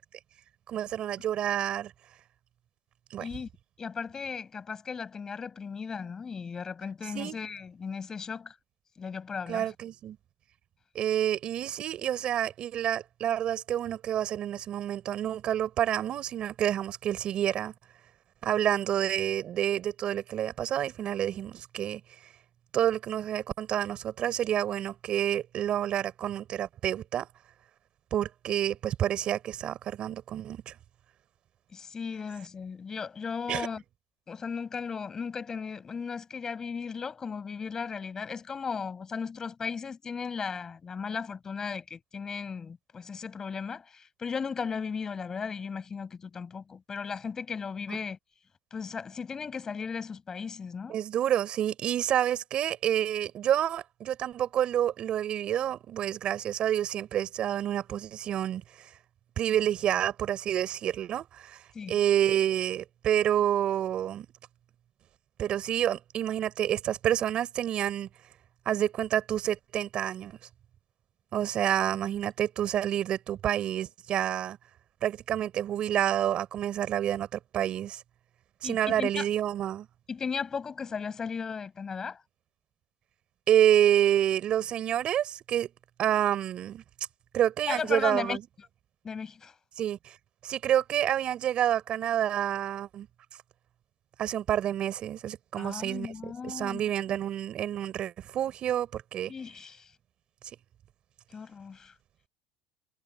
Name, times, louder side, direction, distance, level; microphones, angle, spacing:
voice 1, 0.7-1.9 3.1-3.3 7.1-7.4 9.5-10.2 10.9-17.7 18.4-22.0 22.7-27.3 28.1-30.7 33.5-33.7 50.9-58.9 59.4-61.6 61.9-64.3 65.4-68.1 68.6-70.4 71.3-74.6 75.0-78.0 78.6-79.9 83.5-85.7 86.0-86.8 87.3-88.4 89.8-90.2 90.4-93.1 94.2-99.3, right 11 dB, 40° right, 4.8 m, -28 dB
voice 2, 3.8-8.6 9.0-9.7 31.7-33.8 34.3-48.2 48.7-51.0 61.7-62.0 78.6-79.3 80.1-82.2 87.7-88.4 89.0-89.5 95.6-97.2 99.3-99.9 101.3-101.9, left 6 dB, 20° left, 7.8 m, -36 dB
cardioid pair, 155°, 3 cm